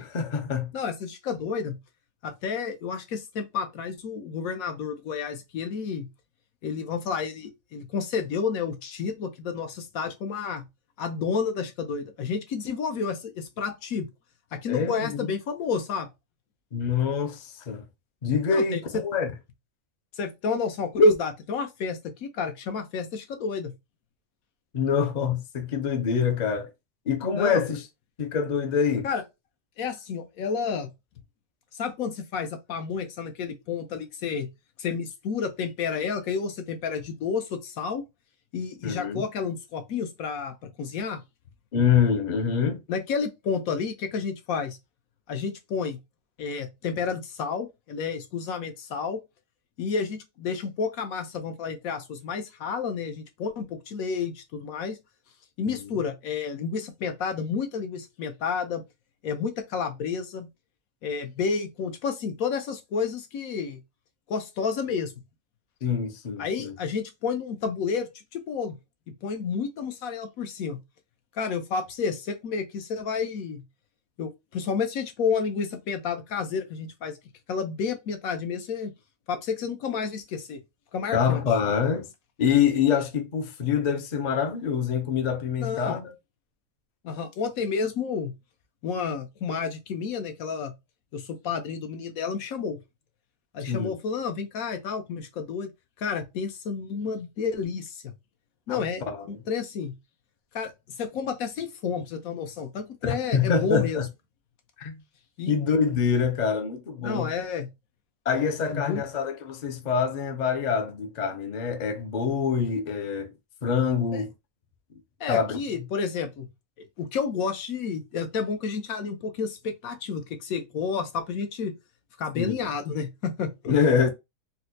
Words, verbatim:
Não, essa fica doida. Até, eu acho que esse tempo atrás, o, o governador do Goiás aqui, ele, ele vamos falar, ele, ele concedeu, né, o título aqui da nossa cidade como a, a dona da Chica Doida. A gente que desenvolveu essa, esse prato típico. Aqui no é, Goiás tá bem famoso, sabe? Nossa, diga Não, aí como você, é. Você tem uma noção, uma curiosidade. Tem uma festa aqui, cara, que chama a Festa Chica Doida. Nossa, que doideira, cara. E como Não, é essa Chica Doida aí? Cara, é assim, ó, ela... Sabe quando você faz a pamonha, que está naquele ponto ali que você, que você mistura, tempera ela, que aí ou você tempera de doce ou de sal, e, uhum. e já coloca ela nos copinhos para cozinhar? Uhum. Naquele ponto ali, o que, é que a gente faz? A gente põe é, tempera de sal, ela é exclusivamente sal, e a gente deixa um pouco a massa, vamos falar entre aspas, mais rala, né? A gente põe um pouco de leite e tudo mais, e mistura é, linguiça pimentada, muita linguiça pimentada, é, muita calabresa, É, bacon, tipo assim, todas essas coisas que... gostosa mesmo. Sim, sim. Aí sim. a gente põe num tabuleiro, tipo de bolo, e põe muita mussarela por cima. Cara, eu falo pra você, se você comer aqui, você vai... Eu, principalmente se a gente pôr uma linguiça apimentada caseira que a gente faz aqui, aquela bem apimentada mesmo, você fala pra você que você nunca mais vai esquecer. Fica marcante. Rapaz, e, e acho que pro frio deve ser maravilhoso, hein? Comida apimentada. Uhum. Ontem mesmo, uma comadre que minha, né, que ela... Eu sou padrinho do menino dela, me chamou. Aí Sim. chamou, falou, não, vem cá e tal, como fica doido. Cara, pensa numa delícia. Não, é um trem assim. Cara, você come até sem fome, pra você ter uma noção. Tanto que o trem é, é bom mesmo. E... Que doideira, cara. Muito bom. Não, é... Aí essa carne muito... assada que vocês fazem é variada de carne, né? É boi, é frango... É, é aqui, por exemplo... O que eu gosto de... É até bom que a gente alinhe um pouquinho as expectativas do que, que você gosta, pra gente ficar bem alinhado, né? É.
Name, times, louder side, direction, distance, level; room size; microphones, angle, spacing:
voice 1, 0.0-0.7 14.7-15.3 16.7-17.8 18.2-19.3 24.7-26.7 27.1-27.9 28.2-29.1 38.8-39.2 41.7-42.8 55.7-55.9 65.8-66.7 81.1-82.1 82.4-86.1 93.7-93.9 98.7-99.3 103.0-104.1 104.8-105.0 105.5-107.3 108.3-113.3 113.6-114.3 115.3-115.6 122.4-122.6 123.7-124.1, left 6 dB, 55° left, 0.5 m, -25 dB
voice 2, 0.7-1.7 2.2-6.1 6.6-10.6 11.0-14.1 14.5-16.1 18.5-18.8 20.1-23.7 27.3-27.6 29.0-29.2 29.8-30.9 31.7-34.5 34.8-38.0 38.5-41.2 42.9-44.8 45.3-46.0 46.4-49.2 49.8-55.0 55.6-58.8 59.2-60.5 61.0-63.8 64.3-65.1 66.4-68.8 69.1-70.8 71.4-73.6 74.2-77.2 77.5-78.9 79.3-80.6 80.9-81.4 85.6-86.0 87.0-88.3 88.8-90.7 91.1-92.8 93.5-95.7 96.0-98.1 98.7-99.9 100.5-100.7 101.0-104.0 105.4-105.5 107.0-107.7 108.7-109.0 114.1-114.2 115.2-116.5 117.0-121.7 122.2-123.7, left 5 dB, 85° left, 1.2 m, -30 dB
4.2 x 2.1 x 2.6 m
omnidirectional pair, 1.4 m